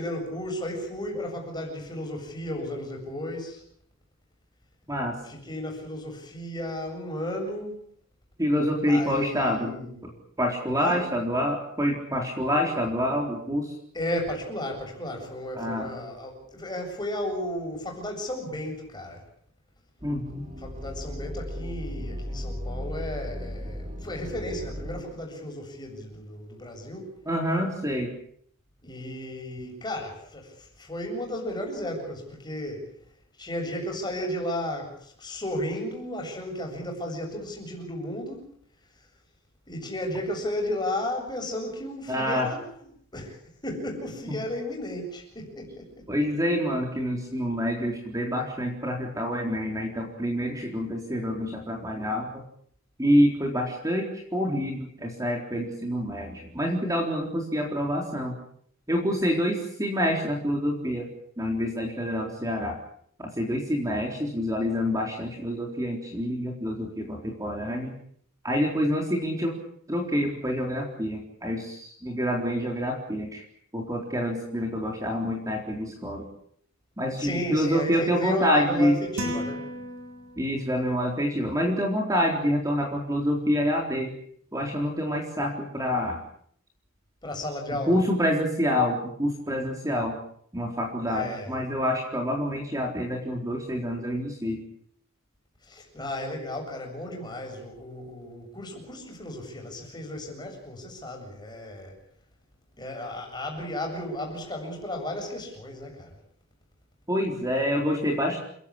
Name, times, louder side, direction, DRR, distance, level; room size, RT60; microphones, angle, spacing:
voice 1, 0.0-3.6 5.2-7.9 8.8-10.1 10.7-11.0 13.9-19.3 20.6-27.1 28.8-32.9 33.4-38.5 39.0-39.1 39.7-42.9 43.1-43.4 43.6-46.1 77.2-79.7 87.2-88.0 91.1-91.5 95.6-102.0 102.8-106.2, left 1 dB, 20° left, 2 dB, 7.7 m, -34 dB
voice 2, 8.4-9.7 10.0-10.1 10.4-13.7 15.6-15.9 20.0-20.4 27.3-28.1 42.1-42.5 46.1-52.4 53.0-58.4 58.9-61.1 61.4-62.8 63.2-67.9 68.4-69.6 69.9-73.4 73.7-76.3 77.0-79.0 80.4-84.1 84.5-86.2 87.9-90.2 90.5-94.6 107.1-108.4, equal, 15° right, 1 dB, 4.0 m, -27 dB
sound 1, 20.0-25.0, equal, 30° right, 2.8 m, -36 dB
sound 2, 79.2-80.7, left 1 dB, 80° right, 7.0 m, -34 dB
29.0 x 17.0 x 8.7 m, 0.65 s
head